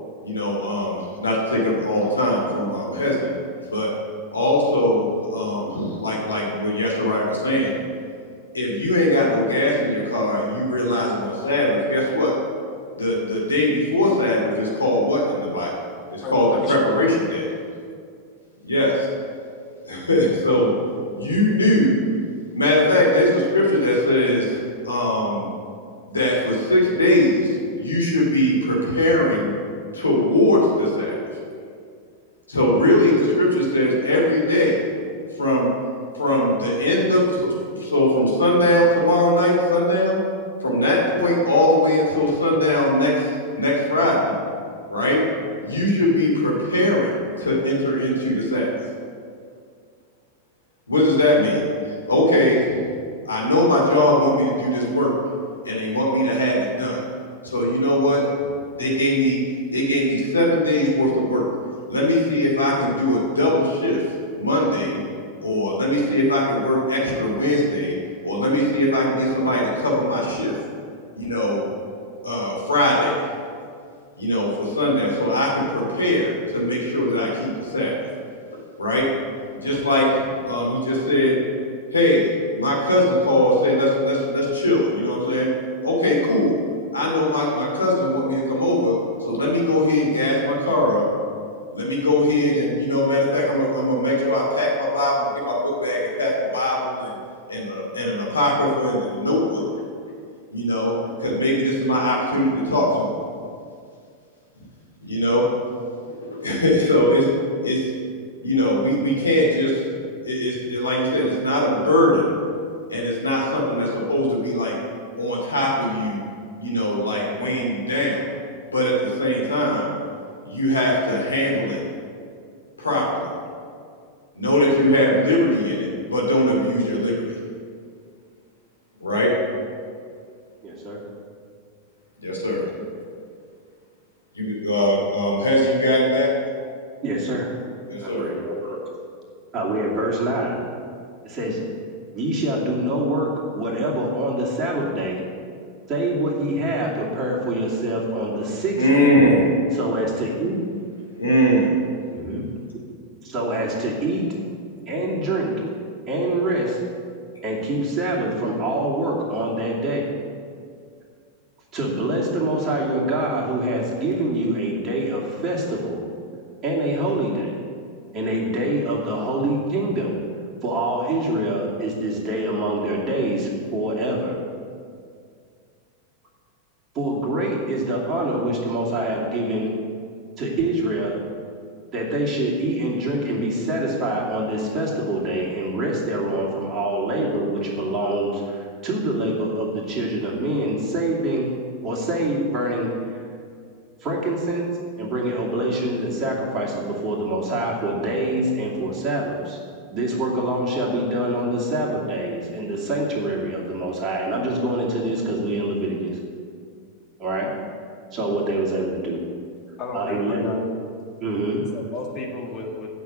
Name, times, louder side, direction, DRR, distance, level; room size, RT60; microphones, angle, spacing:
voice 1, 0.2-3.3 3.7-3.9 4.3-7.8 8.5-12.3 12.9-15.7 16.1-17.4 18.6-19.1 19.8-20.7 21.1-22.0 22.5-25.4 26.1-29.5 29.9-31.1 32.5-34.8 35.4-35.7 36.1-40.2 40.6-44.3 44.9-45.2 45.6-48.7 50.9-52.8 53.2-55.1 55.6-57.0 57.4-58.2 58.7-59.4 59.7-61.4 61.9-64.1 64.3-65.0 65.4-67.9 68.2-70.5 71.1-71.6 72.2-73.1 74.2-77.9 78.8-79.0 79.5-80.1 80.4-81.3 81.9-82.3 82.6-85.5 85.8-86.5 86.9-88.9 89.2-91.0 91.7-97.2 97.5-99.6 100.5-100.9 101.2-103.1 105.0-105.4 106.1-107.3 107.6-107.9 108.4-109.9 110.2-112.3 112.9-114.7 115.2-116.2 116.6-118.3 118.7-119.9 120.5-121.8 122.8-123.3 124.4-127.2 129.0-129.3 132.2-132.6 134.3-136.3 137.9-138.2 148.7-149.5 151.2-151.8, left 1 dB, 80° left, -2 dB, 2.6 m, -20 dB
voice 2, 16.2-17.1 209.8-210.6 211.7-212.9, left 2 dB, 35° left, 0 dB, 1.8 m, -32 dB
voice 3, 130.6-131.0 137.0-137.5 138.0-138.8 139.5-140.6 141.2-141.7 142.1-145.2 145.9-149.2 149.7-150.6 152.1-152.5 153.2-154.2 154.9-155.5 156.1-156.8 157.4-160.1 161.7-166.0 166.6-167.6 168.1-170.2 170.6-174.4 176.9-179.7 180.4-181.2 181.9-191.5 191.8-193.2 194.0-194.7 195.0-199.6 199.9-206.2 207.2-207.5 208.1-209.2 209.9-210.6 211.2-211.7, right 1 dB, 30° right, -3 dB, 2.6 m, -25 dB
8.7 x 7.2 x 8.1 m, 2.2 s
figure-of-eight pair, 90°, 0 cm